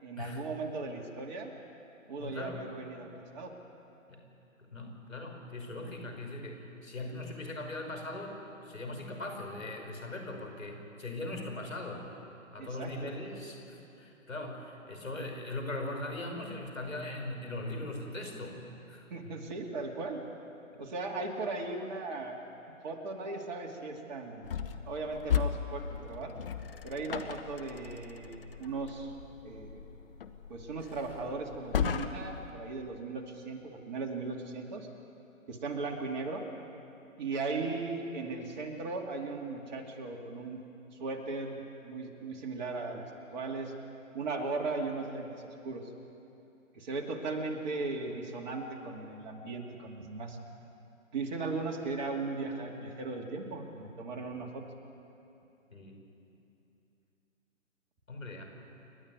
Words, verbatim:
En algún momento de la historia pudo ya Claro. haber venido al pasado. Eh, no, claro, tiene su lógica. Quiere decir que si no se hubiese cambiado el pasado, seríamos incapaces de, de saberlo, porque sería nuestro pasado, a todos los Exacto. niveles. Claro, eso es, es lo que recordaríamos y estaría en, en los libros de texto. Sí, tal cual. O sea, hay por ahí una foto, nadie sabe si es tan... Obviamente no se puede comprobar, pero hay una foto de unos, eh, pues unos trabajadores como por ahí de los mil ochocientos, a finales de mil ochocientos, que está en blanco y negro, y ahí en el centro hay un muchacho con un suéter muy, muy similar a los actuales, una gorra y unos lentes oscuros, que se ve totalmente disonante con el ambiente y con los demás. Dicen algunos que era un viajero del tiempo, que tomaron una foto. Sí. Hombre,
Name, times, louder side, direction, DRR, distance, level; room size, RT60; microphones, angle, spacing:
voice 1, 0.0-1.5 2.1-3.1 3.3-3.5 12.6-13.1 19.1-20.2 20.8-22.4 22.8-24.5 24.8-26.4 26.8-29.1 29.4-29.8 30.5-34.9 35.5-36.4 37.2-40.6 40.9-43.0 43.3-43.7 44.1-45.9 46.7-50.4 51.1-54.6, right 3 dB, 35° right, 1 dB, 2.5 m, -37 dB
voice 2, 2.2-2.6 4.1-4.3 4.6-8.4 8.6-12.1 12.5-18.6 18.9-19.3 55.7-55.9 58.1-58.4, left 2 dB, 75° left, 3 dB, 5.8 m, -40 dB
sound 1, 24.4-32.5, left 8 dB, 45° left, 1.3 m, -36 dB
29.0 x 12.5 x 9.7 m, 2.9 s
figure-of-eight pair, 140°, 40 cm